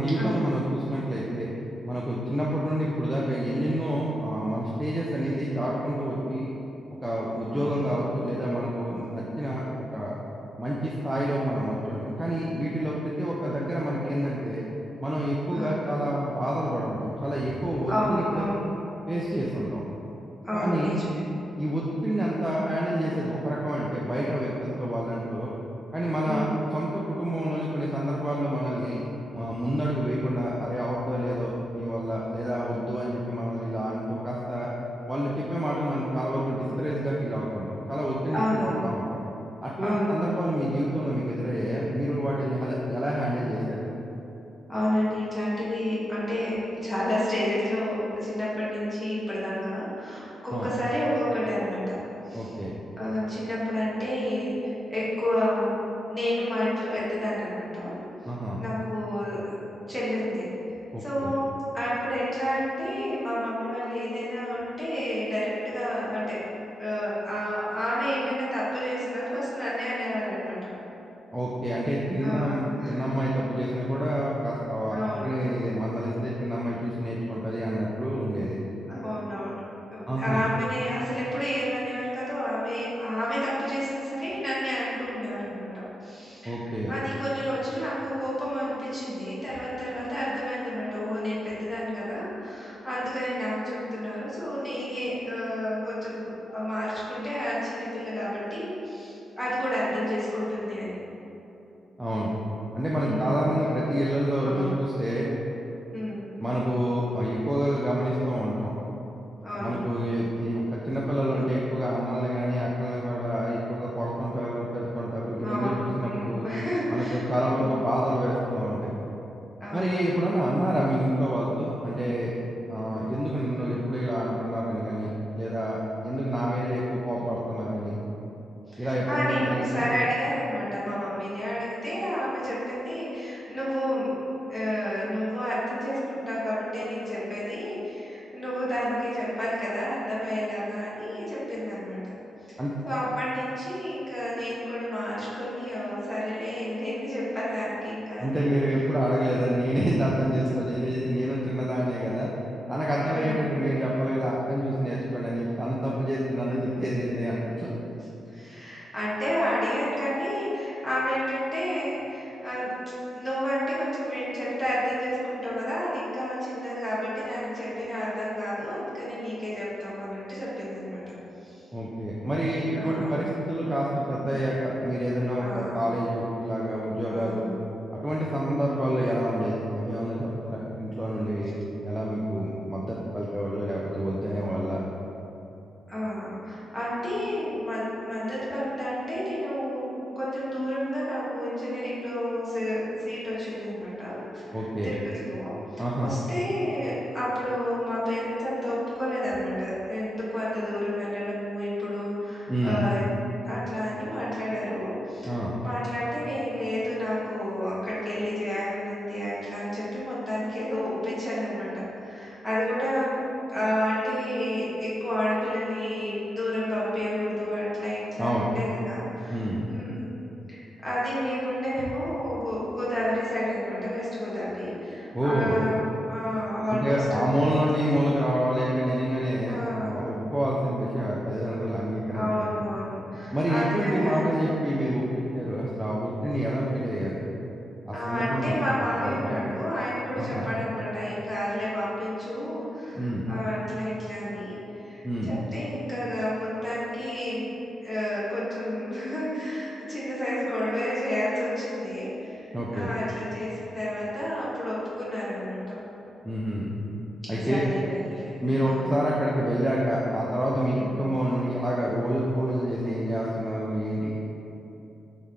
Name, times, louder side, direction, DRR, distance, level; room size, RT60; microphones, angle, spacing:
voice 1, 0.0-1.5 1.9-6.5 7.0-9.6 9.9-10.1 10.6-14.6 15.0-18.4 19.1-19.8 20.5-20.9 21.6-25.5 25.9-29.0 29.3-34.7 35.1-39.2 39.6-43.9 50.5-50.7 52.3-52.8 58.3-58.6 60.9-61.3 71.3-78.6 80.1-80.4 86.5-87.0 102.0-102.3 102.7-105.3 106.4-108.7 109.6-116.5 116.9-118.9 119.7-122.3 122.7-128.0 128.8-129.9 142.6-142.7 148.2-152.3 152.7-157.7 171.7-177.4 177.9-181.6 181.8-184.8 194.5-194.9 195.8-196.1 202.5-202.9 205.2-205.5 218.2-218.5 219.3-219.7 225.1-225.6 226.7-232.5 233.3-237.3 237.9-238.5 239.0-239.4 240.2-240.5 242.9-243.3 245.0-245.3 252.5-252.9 256.2-256.7 257.3-257.6 258.4-264.1, equal, 10° right, -6 dB, 0.5 m, -28 dB
voice 2, 17.9-18.6 20.4-21.2 26.2-26.5 38.3-38.9 39.8-40.1 44.7-46.5 46.8-52.0 52.3-52.5 53.0-55.8 56.1-58.0 58.6-59.6 59.9-60.4 61.0-66.4 66.8-70.7 72.2-73.2 74.9-75.4 78.9-79.6 79.9-101.0 103.0-103.4 104.4-104.7 105.9-106.3 109.4-109.8 115.4-117.8 119.6-120.2 128.7-134.1 134.5-142.0 142.5-148.6 153.0-153.6 158.3-162.7 163.1-171.1 171.4-171.6 172.7-173.2 175.4-175.8 177.1-177.6 185.9-205.4 205.6-211.7 212.0-213.2 213.5-220.1 220.5-225.8 226.1-227.6 229.5-230.0 232.1-234.2 237.9-247.5 247.8-255.8 257.3-258.9 260.8-261.1, equal, 10° left, -9 dB, 1.5 m, -30 dB
4.1 x 3.5 x 3.7 m, 2.9 s
cardioid pair, 100°, 0 cm